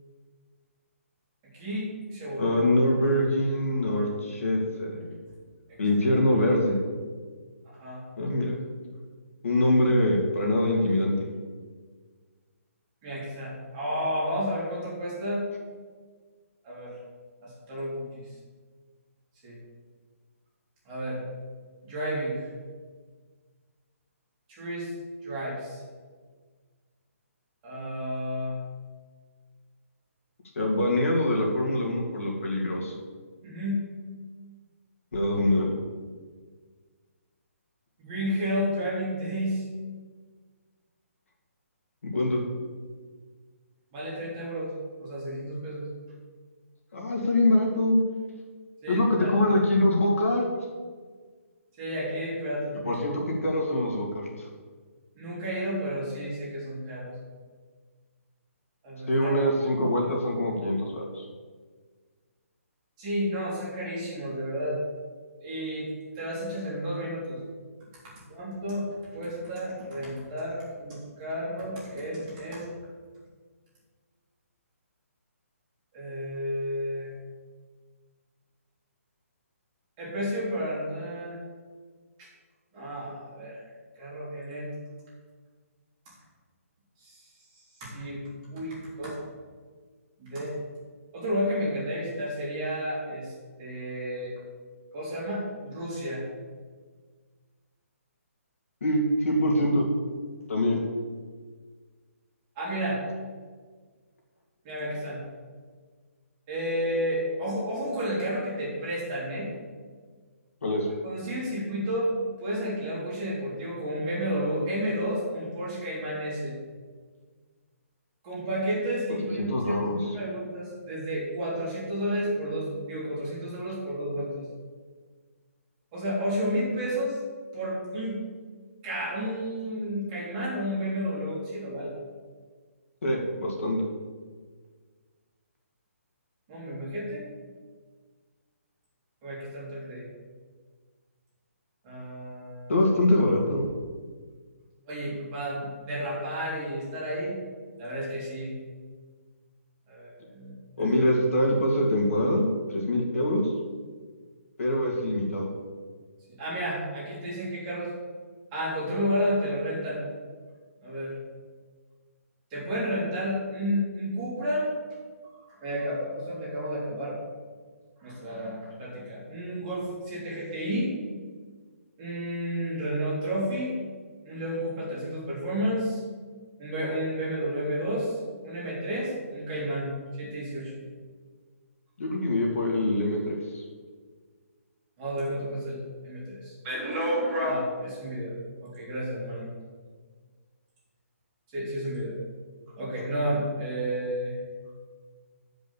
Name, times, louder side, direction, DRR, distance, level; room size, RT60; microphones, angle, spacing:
voice 1, 1.5-2.6 7.6-8.0 13.0-15.4 16.6-16.9 17.4-18.2 19.4-19.5 20.9-21.2 21.8-22.4 24.5-24.9 25.2-25.8 27.6-28.6 33.4-33.8 38.0-39.6 43.9-44.7 45.0-45.9 48.8-49.3 51.8-53.0 55.2-57.1 58.8-59.3 63.0-64.8 65.4-65.9 66.1-67.4 68.3-68.8 69.1-72.7 75.9-77.2 80.0-81.4 82.2-82.3 82.7-83.6 84.0-84.7 87.0-87.2 87.8-88.2 88.5-89.2 90.2-90.5 91.1-93.3 93.6-94.3 94.9-96.2 102.6-103.0 104.6-105.2 106.5-109.5 111.0-112.1 112.4-116.6 118.2-119.9 120.1-124.3 125.9-127.2 127.5-128.2 128.8-131.9 136.5-137.3 139.2-140.0 141.8-142.7 144.9-147.4 147.8-148.5 149.9-150.9 156.4-157.9 158.5-160.0 160.8-161.2 162.5-164.7 165.5-167.1 168.0-170.9 172.0-173.7 174.2-176.0 176.6-179.9 180.2-180.8 185.0-188.3 188.6-189.5 191.5-192.1 192.8-194.4, equal, 15° right, -7 dB, 2.6 m, -31 dB
voice 2, 2.4-5.2 5.8-6.8 8.2-8.6 9.4-11.1 30.6-32.9 35.1-35.7 42.0-42.4 46.9-48.0 48.9-50.4 52.9-54.5 59.1-61.3 98.8-99.9 100.5-100.8 110.6-110.9 119.4-120.0 133.0-133.9 142.7-143.7 150.8-153.5 154.6-155.5 169.3-169.4 182.0-183.6, left 1 dB, 65° left, -1 dB, 2.5 m, -24 dB
9.3 x 5.3 x 7.1 m, 1.5 s
hypercardioid pair, 175°, 8 cm